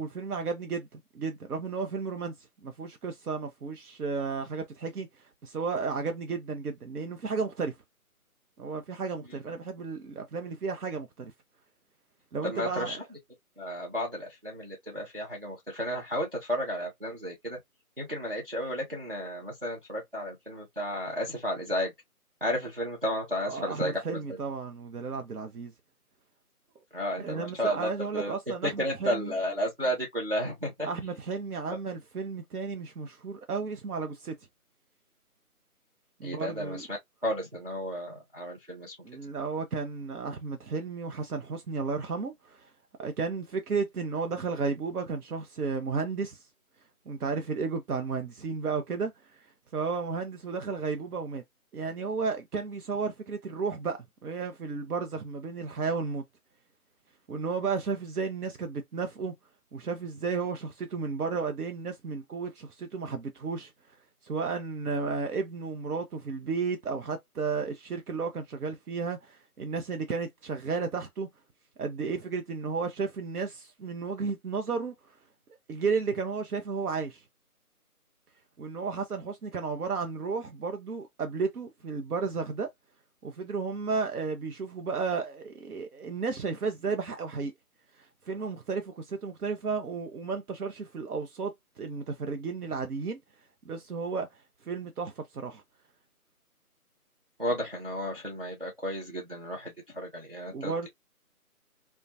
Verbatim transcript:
والفيلم عجبني جدًا، جدًا، رغم إن هو فيلم رومانسي، ما فيهوش قصة، ما فيهوش حاجة بتتحكي، بس هو عجبني جدًا، جدًا، لإنه في حاجة مختلفة، هو في حاجة مختلفة، أنا باحب الأفلام اللي فيها حاجة مختلفة. لو طب أنت ما بقى ترشح لي كده بعض الأفلام اللي بتبقى فيها حاجة مختلفة، أنا حاولت أتفرّج على أفلام زي كده، يمكن ما لقيتش أوي، ولكن مثلًا اتفرّجت على الفيلم بتاع آسف على الإزعاج، عارف الفيلم طبعًا بتاع آسف على آه، الإزعاج أحمد أحمد حلمي سعد؟ طبعًا ودلال عبد العزيز. آه، أنت أنا ما شاء مثلًا الله، عايز أقول لك طب أصلًا أحمد تفتكر أنت ال حلمي الأسماء دي كلّها. أحمد حلمي عمل فيلم تاني مش مشهور أوي اسمه على جثتي. إيه ده؟ ده أنا ما برضه سمعتش خالص إن هو عمل فيلم اسمه كده. اللي هو كان أحمد حلمي وحسن حسني الله يرحمه، كان فكرة إن هو دخل غيبوبة، كان شخص مهندس، وأنت عارف الإيجو بتاع المهندسين بقى وكده، فهو مهندس ودخل غيبوبة ومات. يعني هو كان بيصور فكرة الروح بقى وهي في البرزخ ما بين الحياة والموت، وإن هو بقى شاف ازاي الناس كانت بتنافقه، وشاف ازاي هو شخصيته من بره، وقد ايه الناس من قوة شخصيته ما حبتهوش، سواء ابنه ومراته في البيت او حتى الشركة اللي هو كان شغال فيها، الناس اللي كانت شغالة تحته، قد ايه فكرة ان هو شاف الناس من وجهة نظره الجيل اللي كان هو شايفه هو عايش. وان هو حسن حسني كان عبارة عن روح برضو قابلته في البرزخ ده، وفضلوا هما بيشوفوا بقى الناس شايفاه ازاي بحق وحقيقي. فيلم مختلف وقصته مختلفة وما انتشرش في الأوساط المتفرجين العاديين، بس هو فيلم تحفة بصراحة. واضح إن هو فيلم هيبقى كويس جدًا الواحد يتفرّج عليه، يعني أنت قُلت وبر...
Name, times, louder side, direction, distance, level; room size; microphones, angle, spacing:
voice 1, 0.0-7.8 8.6-11.3 12.3-13.0 23.4-25.7 27.2-29.3 30.8-34.3 36.2-36.9 39.0-42.7 43.0-46.4 47.1-49.5 49.7-51.4 51.7-56.2 57.3-59.3 59.7-63.7 64.2-71.3 71.8-75.1 75.7-77.2 78.6-82.7 83.2-87.5 88.0-93.2 93.7-95.6 100.5-100.9, right 5 dB, 80° right, 0.7 m, -33 dB
voice 2, 12.4-13.0 13.6-17.6 18.0-21.9 22.4-24.2 26.9-28.3 28.6-30.9 36.2-37.0 37.2-39.0 97.4-100.9, equal, 40° right, 0.5 m, -33 dB
2.2 x 2.2 x 2.5 m
figure-of-eight pair, 170°, 45 cm